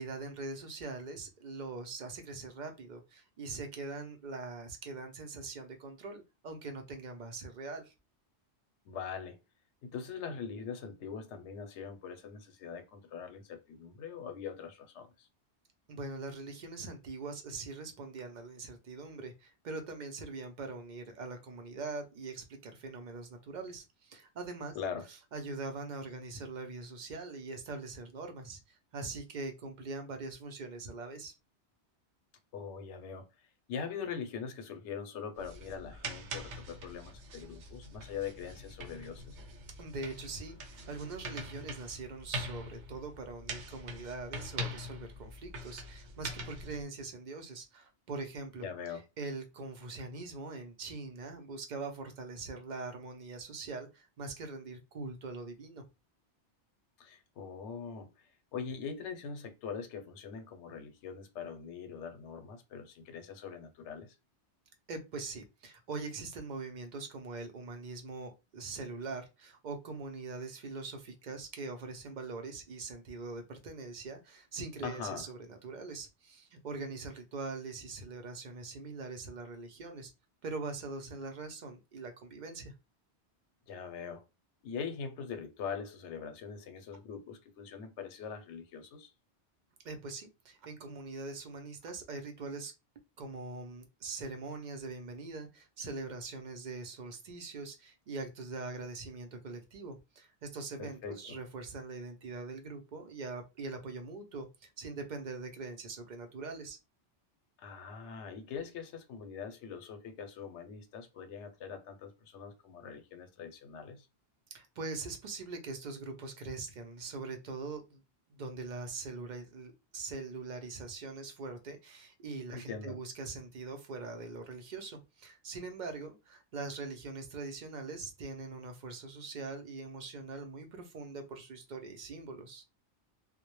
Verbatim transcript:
en redes sociales los hace crecer rápido y se quedan las que dan sensación de control, aunque no tengan base real. Vale. Entonces, ¿las religiones antiguas también nacieron por esa necesidad de controlar la incertidumbre o había otras razones? Bueno, las religiones antiguas sí respondían a la incertidumbre, pero también servían para unir a la comunidad y explicar fenómenos naturales. Además, Claro. ayudaban a organizar la vida social y establecer normas, así que cumplían varias funciones a la vez. Oh, ya veo. ¿Y ha habido religiones que surgieron solo para unir a la gente o resolver problemas entre grupos, más allá de creencias sobre dioses? De hecho, sí, algunas religiones nacieron sobre todo para unir comunidades o resolver conflictos, más que por creencias en dioses. Por Ya ejemplo, veo. el confucianismo en China buscaba fortalecer la armonía social más que rendir culto a lo divino. Oh. Oye, ¿y hay tradiciones actuales que funcionen como religiones para unir o dar normas, pero sin creencias sobrenaturales? Eh, pues sí, hoy existen movimientos como el humanismo celular o comunidades filosóficas que ofrecen valores y sentido de pertenencia sin creencias Ajá. sobrenaturales. Organizan rituales y celebraciones similares a las religiones, pero basados en la razón y la convivencia. Ya veo. ¿Y hay ejemplos de rituales o celebraciones en esos grupos que funcionen parecido a los religiosos? Eh, pues sí, en comunidades humanistas hay rituales como mm, ceremonias de bienvenida, celebraciones de solsticios y actos de agradecimiento colectivo. Estos eventos Perfecto. refuerzan la identidad del grupo y, a- y el apoyo mutuo, sin depender de creencias sobrenaturales. Ah, ¿y crees que esas comunidades filosóficas o humanistas podrían atraer a tantas personas como religiones tradicionales? Pues es posible que estos grupos crezcan, sobre todo donde la celura- celularización es fuerte y la gente Entiendo. busca sentido fuera de lo religioso. Sin embargo, las religiones tradicionales tienen una fuerza social y emocional muy profunda por su historia y símbolos.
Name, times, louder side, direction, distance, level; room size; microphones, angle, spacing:
voice 1, 0.0-7.9 15.9-24.8 25.3-31.3 39.8-55.8 64.9-80.1 80.4-82.7 89.8-92.7 93.2-106.8 114.5-118.0 118.3-132.6, right 3 dB, 55° right, 0.6 m, -42 dB
voice 2, 8.9-9.4 9.8-15.3 24.7-25.0 32.5-33.3 33.7-39.4 48.6-49.0 57.0-64.2 74.8-75.3 83.7-84.2 84.6-89.1 100.8-101.4 107.6-114.1 122.5-123.0, left 6 dB, 90° left, 0.9 m, -42 dB
sound 1, 35.4-46.8, right 1 dB, 80° right, 0.9 m, -43 dB
2.1 x 2.1 x 2.9 m
omnidirectional pair, 1.2 m